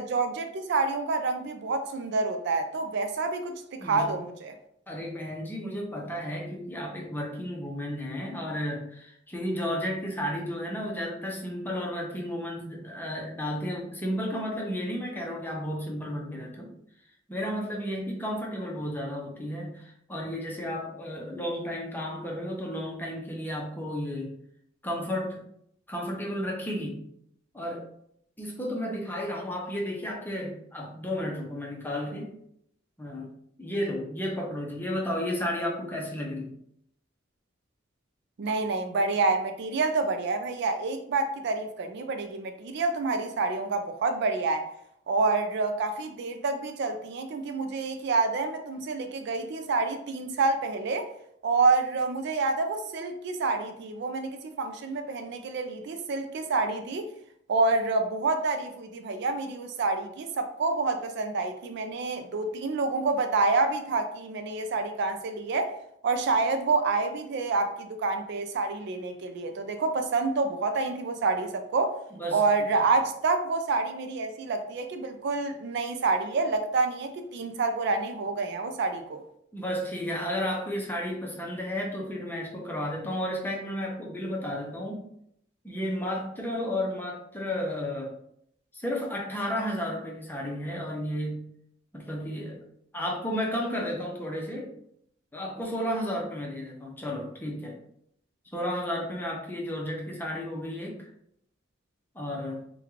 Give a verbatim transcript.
Georgette की साड़ियों का रंग भी बहुत सुंदर होता है, तो वैसा भी कुछ दिखा दो मुझे। अरे बहन जी, मुझे पता है क्योंकि आप एक वर्किंग वुमेन हैं। और क्योंकि जॉर्जेट की साड़ी जो है ना, वो ज्यादातर सिंपल और वर्किंग वुमेन डालते हैं। सिंपल का मतलब ये नहीं मैं कह रहा हूँ कि आप बहुत सिंपल बन के रहते हो। मेरा मतलब ये है कि कंफर्टेबल बहुत ज्यादा होती है। और ये जैसे आप लॉन्ग टाइम काम कर रहे हो, तो लॉन्ग टाइम के लिए आपको ये कंफर्ट कंफर्टेबल रखेगी। और इसको तो मैं दिखा ही रहा हूँ। आप ये देखिए, आपके आप दो मिनट रुको, मैं निकाल के। हाँ, ये लो, ये पकड़ो जी। ये बताओ, ये साड़ी आपको कैसी लग रही? नहीं नहीं, बढ़िया है, मटेरियल तो बढ़िया है भैया। एक बात की तारीफ करनी पड़ेगी, मटेरियल तुम्हारी साड़ियों का बहुत बढ़िया है। और काफी देर तक भी चलती हैं, क्योंकि मुझे एक याद है, मैं तुमसे लेके गई थी साड़ी तीन साल पहले। और मुझे याद है वो सिल्क की साड़ी थी, वो मैंने किसी फंक्शन में पहनने के लिए ली थी, सिल्क की साड़ी थी। और बहुत तारीफ हुई थी भैया मेरी उस साड़ी की, सबको बहुत पसंद आई थी। मैंने दो तीन लोगों को बताया भी था कि मैंने ये साड़ी कहाँ से ली है। और शायद वो आए भी थे आपकी दुकान पे साड़ी लेने के लिए, तो देखो पसंद तो बहुत आई थी वो साड़ी सबको। बस। और आज तक वो साड़ी मेरी ऐसी लगती है कि बिल्कुल नई साड़ी है, लगता नहीं है कि तीन साल पुराने हो गए हैं वो साड़ी को। बस ठीक है, अगर आपको ये साड़ी पसंद है तो फिर मैं इसको करवा देता हूँ। और इसका एक मैं आपको बिल बता देता हूँ। ये मात्र और मात्र अ, सिर्फ अट्ठारह हजार रुपये की साड़ी है। और ये मतलब कि आपको मैं कम कर देता हूँ थोड़े से। आपको सोलह हजार रुपये में दे देता हूँ, चलो ठीक है। सोलह हजार रुपये में आपकी ये जॉर्जेट की साड़ी हो गई एक। और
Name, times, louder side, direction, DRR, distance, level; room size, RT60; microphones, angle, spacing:
voice 1, 0.0-4.5 38.4-44.7 45.1-51.1 51.4-57.1 57.5-65.7 66.0-72.0 72.3-79.2, right 3 dB, 60° right, 6 dB, 0.4 m, -28 dB
voice 2, 4.9-16.7 17.3-24.3 24.8-25.4 25.9-27.0 27.5-27.8 28.4-32.3 33.0-33.3 33.6-36.5 72.1-72.4 79.5-85.0 85.6-88.1 88.7-91.5 91.9-92.6 92.9-94.7 95.3-97.8 98.5-101.1 102.1-102.7, equal, 10° left, -1 dB, 0.7 m, -33 dB
3.5 x 2.3 x 3.1 m, 0.70 s
head